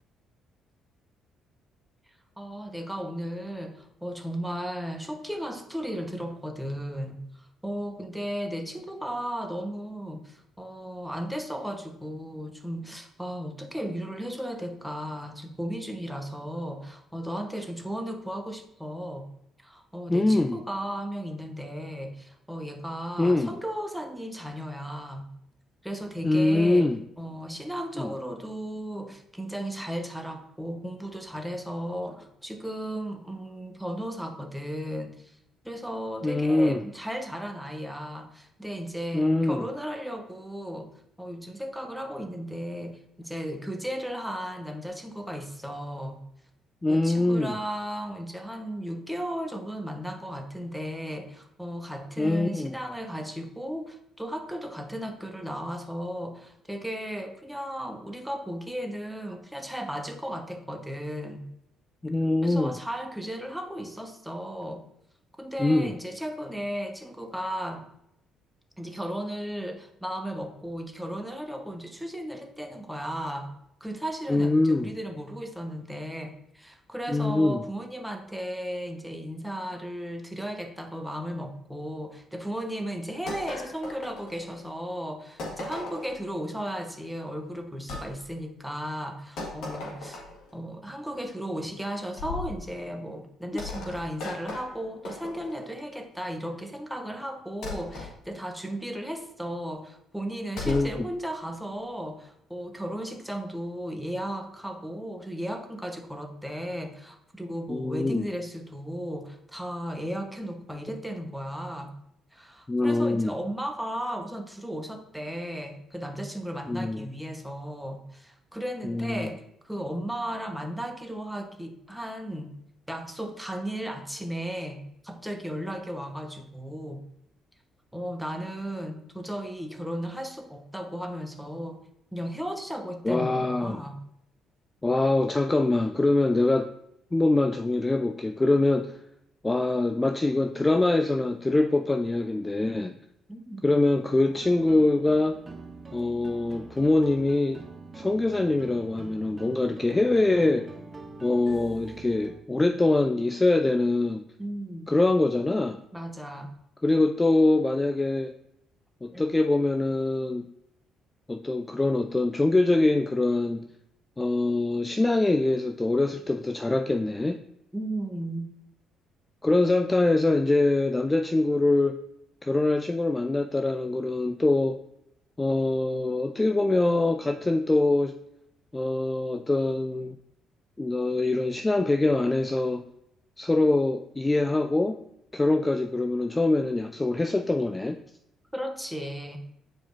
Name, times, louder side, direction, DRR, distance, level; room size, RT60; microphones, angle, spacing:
voice 1, 2.4-7.2 7.6-19.3 19.6-25.3 25.8-26.9 27.2-35.3 35.6-40.9 41.2-46.2 46.9-61.4 62.4-64.8 65.4-67.9 68.8-73.5 73.8-90.2 90.5-111.9 112.3-122.5 122.9-124.8 125.0-127.0 127.9-131.8 132.1-134.0 143.3-143.7 154.4-155.0 155.9-156.5 159.1-159.2 167.7-168.5 188.5-189.4, equal, 5° right, 4 dB, 1.1 m, -35 dB
voice 2, 20.1-20.6 23.2-23.5 26.2-27.0 28.0-28.1 36.2-36.8 39.1-39.6 46.8-47.5 52.2-52.7 62.0-62.7 65.6-66.0 74.3-74.9 77.1-77.6 100.7-101.1 107.7-108.3 112.7-113.3 116.7-117.1 118.8-119.3 133.0-133.8 134.8-136.7 137.1-138.9 139.4-143.0 143.6-145.4 145.9-147.6 147.9-150.7 151.2-154.2 154.9-155.8 156.8-158.3 159.0-160.5 161.3-163.6 164.2-167.4 169.4-172.0 172.4-174.8 175.4-178.1 178.7-180.2 180.8-182.8 183.4-185.0 185.3-188.0, left 2 dB, 20° left, 8 dB, 0.4 m, -24 dB
sound 1, 83.3-84.7 85.4-86.2 87.9-88.1 89.4-90.5 92.2-92.6 93.6-95.7 97.6-98.1 100.6-101.0, left 3 dB, 60° left, 1.7 m, -37 dB
sound 2, 144.2-152.4, right 3 dB, 30° right, 0.8 m, -44 dB
8.8 x 4.8 x 2.6 m, 0.77 s
figure-of-eight pair, 45°, 0 cm